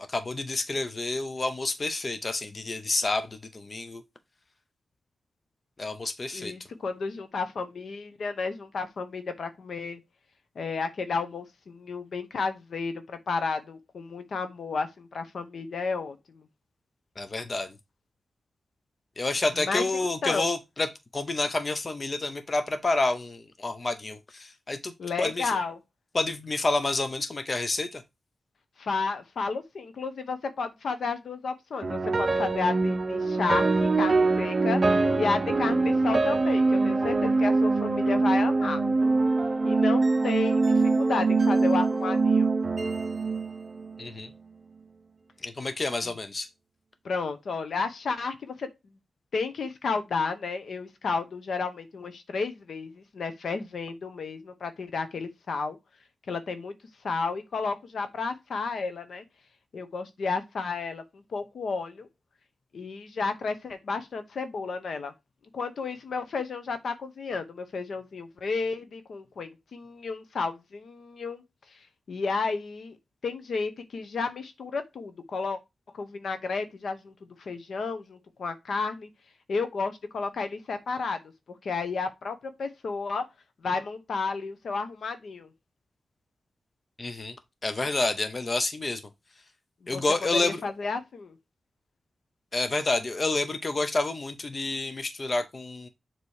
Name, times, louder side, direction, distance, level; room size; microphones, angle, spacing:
voice 1, 0.0-4.0 5.8-6.5 17.2-17.8 19.2-24.9 25.2-25.6 26.1-28.0 44.0-44.3 45.4-46.5 87.0-87.3 87.6-89.0 89.9-90.6 92.5-95.9, left 2 dB, 35° left, 0.8 m, -29 dB
voice 2, 6.3-10.0 10.6-16.4 19.6-19.9 20.2-20.5 25.0-25.8 28.8-34.8 35.2-38.8 39.6-42.5 46.0-46.1 47.0-48.7 49.3-55.8 56.3-56.7 57.0-59.2 59.7-61.0 61.3-62.1 62.7-65.1 65.5-71.4 72.1-73.0 73.2-75.6 75.9-79.1 79.5-81.2 81.5-83.2 83.6-85.5 89.8-90.0 90.4-91.3, left 4 dB, 70° left, 0.9 m, -32 dB
sound 1, 31.8-44.1, right 3 dB, 35° right, 0.7 m, -24 dB
7.0 x 3.1 x 4.7 m
wide cardioid pair, 100°, 0 cm